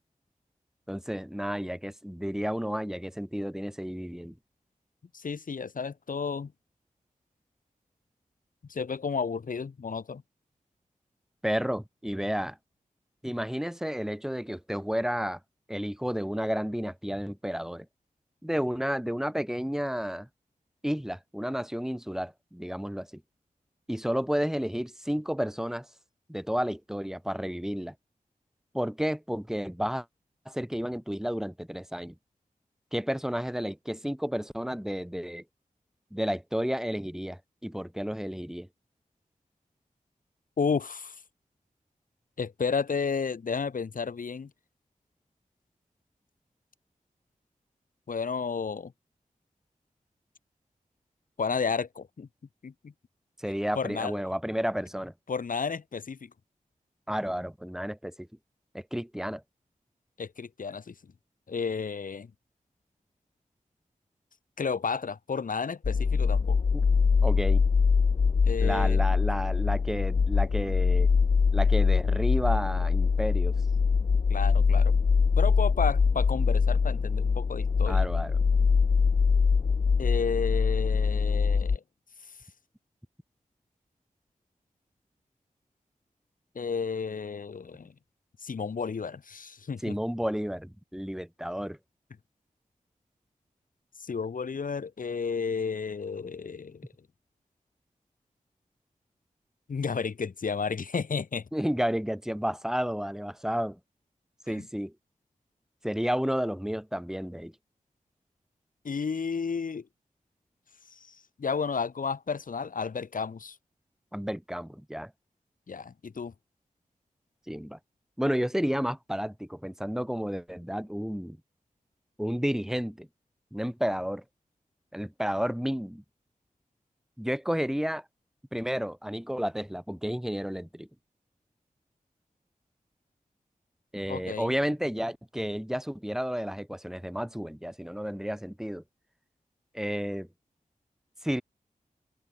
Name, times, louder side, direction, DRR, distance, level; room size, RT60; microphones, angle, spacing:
voice 1, 0.9-4.3 11.4-12.6 13.2-15.4 15.7-17.9 18.4-20.3 20.8-23.2 23.9-25.9 26.3-27.9 28.7-30.1 30.5-32.1 32.9-35.4 36.1-38.7 53.4-55.1 57.1-58.3 58.7-59.4 66.7-66.8 67.2-67.6 68.6-71.1 71.5-73.5 77.9-78.4 89.8-91.8 101.5-103.8 104.5-104.9 105.8-107.5 114.1-115.1 117.5-117.8 118.2-121.4 122.2-123.1 123.5-124.2 124.9-126.0 127.2-128.0 128.5-130.9 133.9-138.8 139.7-140.3 141.2-141.4, equal, 5° right, 4.5 m, -31 dB
voice 2, 5.1-6.5 8.7-10.2 40.6-41.2 42.4-44.5 48.1-48.9 51.4-52.3 52.6-52.9 53.7-54.1 55.3-56.3 60.2-60.9 61.5-62.3 64.6-66.6 68.5-69.0 74.3-74.9 75.4-78.0 80.0-81.8 86.6-87.9 88.4-90.0 94.0-96.9 99.7-101.5 104.5-104.6 108.9-109.8 110.9-111.0 111.4-113.6 115.7-116.3 134.1-134.5, left 5 dB, 80° left, 1.7 m, -32 dB
sound 1, 65.8-81.8, left 5 dB, 45° left, 0.4 m, -23 dB
open air
cardioid pair, 50°, 14 cm